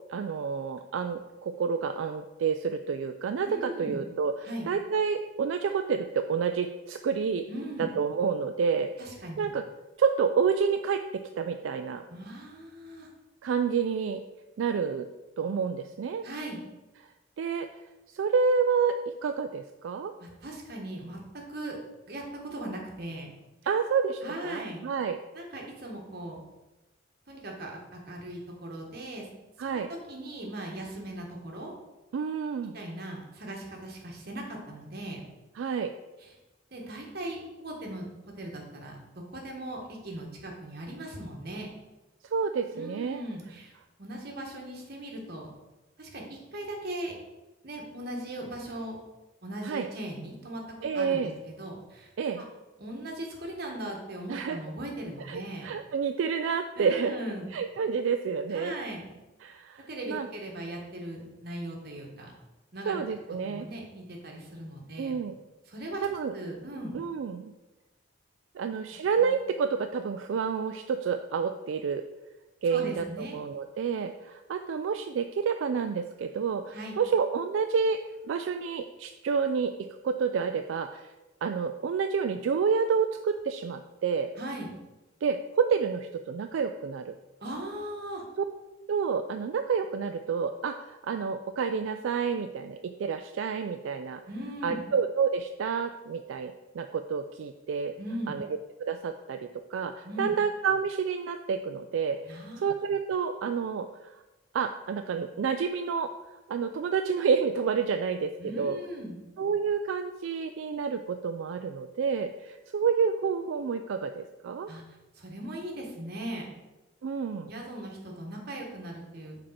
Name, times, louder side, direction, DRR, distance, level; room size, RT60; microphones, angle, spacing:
voice 1, 0.1-7.5 7.8-8.9 9.4-9.6 10.0-12.0 13.4-14.2 14.6-15.1 15.4-16.2 17.4-17.7 18.1-20.1 23.7-25.2 29.6-29.9 32.1-32.8 35.6-35.9 42.3-43.2 49.6-49.9 50.8-51.3 52.2-52.4 54.3-54.6 55.2-57.1 57.5-58.7 59.4-60.3 62.9-63.7 65.0-65.3 66.0-66.3 66.9-67.5 68.5-72.0 72.6-81.1 81.4-84.3 85.2-87.1 88.9-94.2 94.6-97.9 98.3-98.5 98.8-103.9 104.5-106.1 106.5-108.3 108.6-108.8 109.4-114.7 117.0-117.5, right 6 dB, 75° right, 7 dB, 0.3 m, -29 dB
voice 2, 3.4-4.0 4.4-4.7 7.5-7.9 9.0-9.5 12.1-13.1 16.2-16.6 20.2-21.8 22.1-23.3 24.2-24.8 25.3-26.4 27.3-29.3 29.6-29.8 30.1-31.7 32.7-35.2 36.2-36.3 36.7-39.0 39.3-41.7 42.7-45.5 46.0-47.2 47.6-49.0 49.4-50.6 50.9-52.1 52.4-52.5 52.8-55.7 56.8-57.5 58.5-59.1 59.9-62.3 62.7-63.0 63.5-65.2 65.7-66.0 66.3-67.0 68.6-68.7 69.2-69.3 72.7-73.4 76.7-77.0 84.4-84.7 87.4-88.2 94.3-94.8 98.0-98.4 100.0-100.3 102.2-102.7 108.4-109.2 114.7-114.8 115.1-116.5 117.4-119.4, right 1 dB, 55° right, 0 dB, 1.4 m, -39 dB
5.2 x 4.2 x 5.7 m, 1.1 s
head